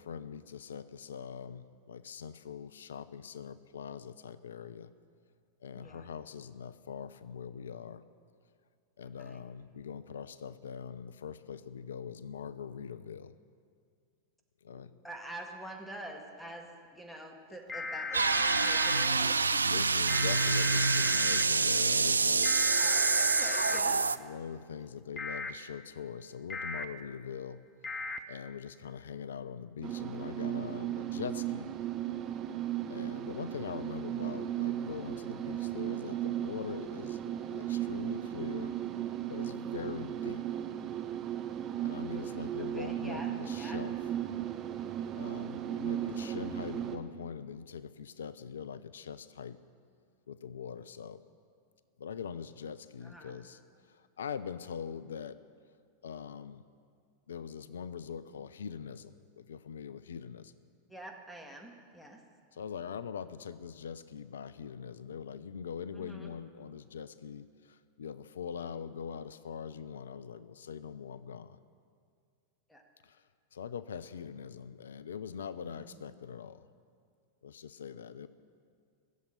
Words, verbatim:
friend meets us at this um, like central shopping center plaza type area, and her house isn't that far from where we are. And um, we go and put our stuff down, and the first place that we go is Margaritaville. All right. As one does, as you know, th- th- that is definitely one of the things that they love to show tourists. So we went to Margaritaville, and we're just kind of hanging out on the beach, and I got a, a jet ski. And the one thing I remember about going to the beach there is that the water is extremely clear, but it's very deep. I mean, it's like okay, yeah, yeah. Shin height at one point, and then you take a few steps, and you're like at chest height with the water. So, but I get on this jet ski because I had been told that um, there was this one resort called Hedonism, if you're familiar with Hedonism. Yep, I am, yes. So I was like, all right, I'm about to take this jet ski by Hedonism. They were like, you can go anywhere mm-hmm. you want on this jet ski. You have a full hour, go out as far as you want. I was like, well, say no more, I'm gone. Yeah. So I go past Hedonism, and it was not what I expected at all. Let's just say that. It,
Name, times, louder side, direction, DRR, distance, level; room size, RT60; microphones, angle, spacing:
voice 1, 0.0-4.9 5.6-8.0 9.0-13.3 14.6-14.9 19.6-22.6 23.5-27.6 28.3-31.7 32.9-37.2 37.5-38.7 39.3-40.4 41.8-44.0 45.2-49.6 50.3-51.2 52.0-55.4 56.0-56.6 57.3-60.5 62.5-71.6 73.0-76.7 77.4-78.3, left 7 dB, 65° left, 16 dB, 0.4 m, -42 dB
voice 2, 5.7-6.1 9.2-9.4 14.7-19.6 22.8-24.0 42.0-42.5 42.7-43.8 53.0-53.4 60.9-62.2 66.0-66.4 72.7-72.8 75.6-76.0, right 1 dB, 5° left, 3 dB, 1.8 m, -46 dB
sound 1, 17.7-19.1 20.1-21.4 22.4-23.8 25.2-25.5 26.5-26.9 27.8-28.2, left 4 dB, 20° left, 0.8 m, -36 dB
sound 2, 18.1-24.2, right 4 dB, 75° right, 0.3 m, -27 dB
sound 3, 29.8-47.0, right 11 dB, 30° right, 0.9 m, -36 dB
16.0 x 7.3 x 8.8 m, 2.2 s
figure-of-eight pair, 90°, 0 cm